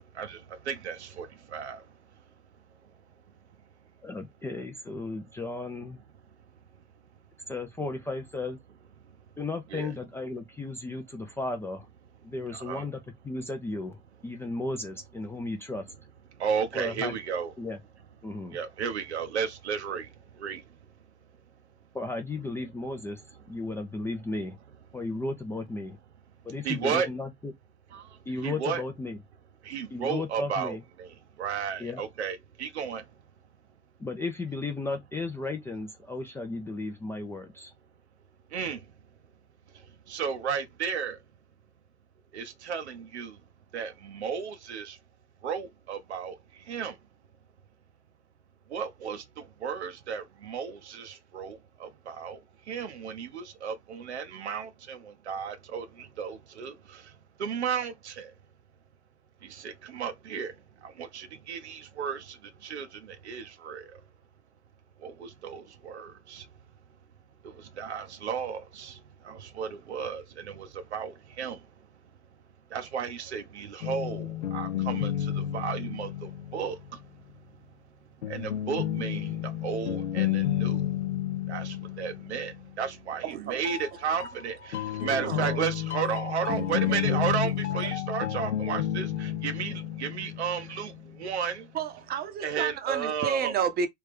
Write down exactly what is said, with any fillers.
I just I think that's forty-five. Okay, so John says forty-five says, do not Yeah. think that I will accuse you to the Father. There is Uh-huh. one that accuseth you, even Moses, in whom you trust. Oh, okay. For Here had, we go. yeah. Mm-hmm. Yep. Here we go. Let's let's read. Read. For had ye believed Moses, you would have believed me, for he wrote about me. But if He you believe what? not, he He wrote what? about me. He He wrote wrote of about me. me. Right. Yeah. Okay. Keep going. But if you believe not his writings, how shall ye believe my words? Mm. So right there is telling you that Moses wrote about him. What was the words that Moses wrote about him when he was up on that mountain when God told him to go to the mountain? He said, come up here. I want you to give these words to the children of Israel. What was those words? It was God's laws. That was what it was. And it was about him. That's why he said, behold, I come into the volume of the book. And the book means the old and the new. That's what that meant. That's why he made it confident. Matter of fact, let's hold on, hold on, wait a minute, hold on before you start talking. Watch this. Give me give me um Luke one. Well, I was just trying and to understand um, though, big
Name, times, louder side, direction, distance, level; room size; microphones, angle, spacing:
voice 1, 0.0-1.9 9.1-9.2 9.7-9.9 12.5-12.8 16.3-17.5 18.5-20.8 26.6-27.1 27.9-28.8 29.6-33.1 38.5-38.9 39.7-41.2 42.3-43.4 43.7-45.0 45.4-47.0 48.7-58.3 59.4-64.0 65.0-66.5 67.4-71.9 72.7-77.3 78.3-81.2 81.5-91.7 92.4-93.5, right 7 dB, 70° right, 0.8 m, -34 dB
voice 2, 4.0-6.0 7.5-8.6 9.4-11.9 12.2-15.9 16.7-17.2 17.6-17.8 18.2-18.6 21.9-24.6 24.9-26.0 26.4-27.5 28.3-29.2 29.9-30.8 31.8-32.0 34.0-37.7, left 2 dB, 5° left, 0.4 m, -35 dB
sound 1, 73.8-76.9 78.2-82.8 83.6-91.3, left 11 dB, 75° left, 0.6 m, -31 dB
voice 3, 83.2-83.6 85.0-85.6 86.5-87.0 87.7-87.9 91.7-93.9, right 7 dB, 25° right, 0.8 m, -32 dB
3.4 x 3.2 x 3.4 m
figure-of-eight pair, 85°, 35 cm